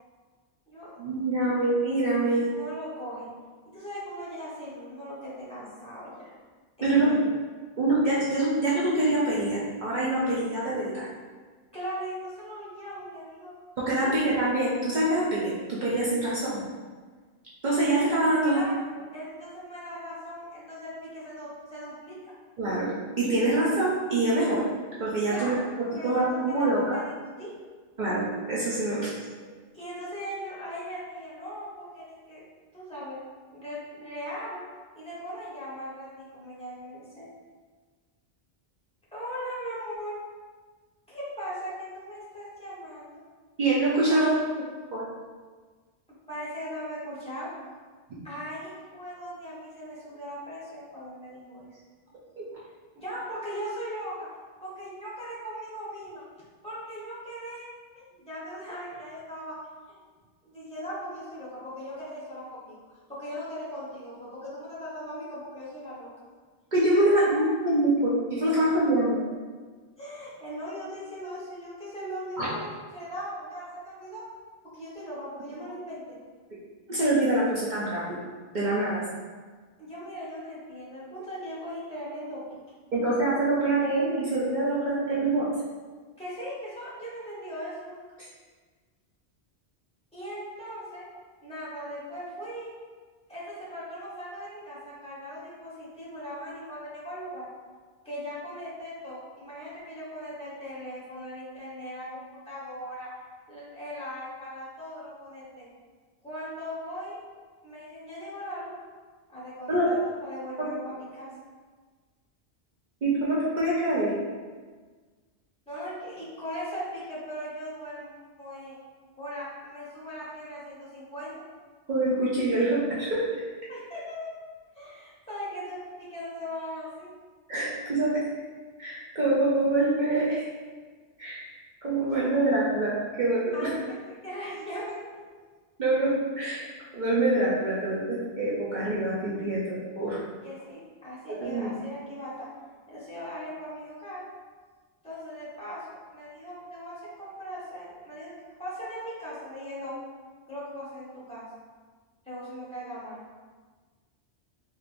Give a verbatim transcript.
Mírame, mírame. no lo cogen. Y tú sabes cómo ellos hacen uno lo que esté cansado ya. Pero Ellos, no, uno, ya, ya, ya yo no quería pelear, ahora iba a pelear de verdad. claro, y no solo llamo, que digo, Porque da pique también, tú sabes que da pique, tú peleas sin razón. Entonces ya te estaba dando la... claro, entonces me da razón, entonces el pique se, do, se duplica. Claro, y tienes razón, y es mejor, porque ya claro, tú, porque tú vas como loca. Claro, eso sí me gusta. Y entonces ellos, a ella dije, no, porque di que, tú sabes, le, le hablo, y después me llama al ratico, me llama y me dice, hola mi amor, ¿qué pasa que tú me estás llamando? Y él no escuchaba. Parece que no me escuchaba. Ahí fue donde a mí se me subió la presión cuando me dijo eso. Ya, porque yo soy loca, porque yo quedé conmigo misma, porque yo quedé, ya tú sabes, ya yo estaba diciendo, ah, porque yo soy loca, porque yo quedé sola conmigo, porque yo no quedé contigo, fue porque tú me estás tratando a mí como que yo soy la loca. Que yo me la y fue lo que me cambiando. Eh, no, yo estoy diciendo eso, yo que se me olvidó, quedamos, ya se te olvidó, porque yo estoy loca, porque yo me lo inventé. Se le olvida la cosa tan rápido, de la nada. Yo, mira, yo no entiendo. El punto es que yo cogí tremendo pique. Entonces hace los planes y se olvida lo que él mismo hace. Que sí, que eso, yo no entendí eso nunca. Y entonces, nada, después fui. Entonces, para colmo salgo de mi casa cargado de dispositivo, la vaina, y cuando llego al lugar, que ya conecté todo. Imagínate que yo conecté el teléfono, el internet, la computadora, el, el iPad, todo lo conecté. Cuando voy, me dicen, ya llegó la luz, a desconectar todo para devolverme para mi casa. ¿Y tú no te podías quedar? No, y con eso el pique, pero yo duermo, pues, hola, me sube la fiebre a ciento cincuenta. Con el cuchillo. ¿Sabes que esos piques no se van así? Tú sabes, todo como vuelve, como vuelve Drácula, que duerme. No, no, duerme Drácula, duerme boca arriba, pintiendo. Que sí, así que así era que iba a estar. Entonces yo hablé con mi local. Entonces, de paso, me dijo, te voy a hacer compras, me dijo, ¿va a ser en mi casa? Le dije, no, creo que va a ser en tu casa. El negocio me caiga mal.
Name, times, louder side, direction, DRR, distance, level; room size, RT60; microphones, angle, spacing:
voice 1, 1.0-2.5 6.8-7.2 7.8-11.1 13.8-16.6 17.6-18.6 22.6-22.9 23.2-24.7 25.0-27.0 28.0-29.1 43.6-44.3 44.9-45.0 52.4-52.5 66.7-69.2 72.4-72.5 76.9-78.2 78.5-79.0 82.9-85.5 88.2-88.3 109.7-109.9 110.6-110.7 113.0-114.1 121.9-123.3 127.5-128.2 128.8-130.5 131.2-131.4 131.8-133.7 135.8-136.7 136.9-140.2 141.3-141.7, right 2 dB, 50° right, -8 dB, 0.7 m, -25 dB
voice 2, 2.3-3.3 3.7-6.3 6.8-7.2 11.7-13.5 13.9-14.1 18.4-18.8 19.1-22.3 25.3-27.5 29.7-32.4 32.7-33.2 33.5-34.6 34.9-37.3 39.1-40.1 41.1-43.2 44.1-44.4 46.3-47.5 48.2-51.7 52.9-54.3 54.6-56.2 56.6-57.7 58.1-59.6 59.9-60.0 60.4-62.8 63.1-66.1 67.0-67.5 68.5-68.6 70.0-74.2 74.7-76.2 79.8-82.4 86.2-88.0 90.1-91.0 91.4-92.7 93.3-97.5 98.0-103.1 103.5-105.7 106.2-107.2 107.6-108.7 109.3-111.3 115.7-118.1 118.4-118.8 119.1-121.3 123.7-124.3 124.8-127.1 132.1-132.3 133.5-134.0 134.2-135.3 140.4-142.5 142.9-144.2 145.0-148.3 148.6-150.0 150.5-151.5 152.3-153.2, equal, 5° left, -9 dB, 1.1 m, -39 dB
4.5 x 2.6 x 2.5 m, 1.4 s
omnidirectional pair, 1.1 m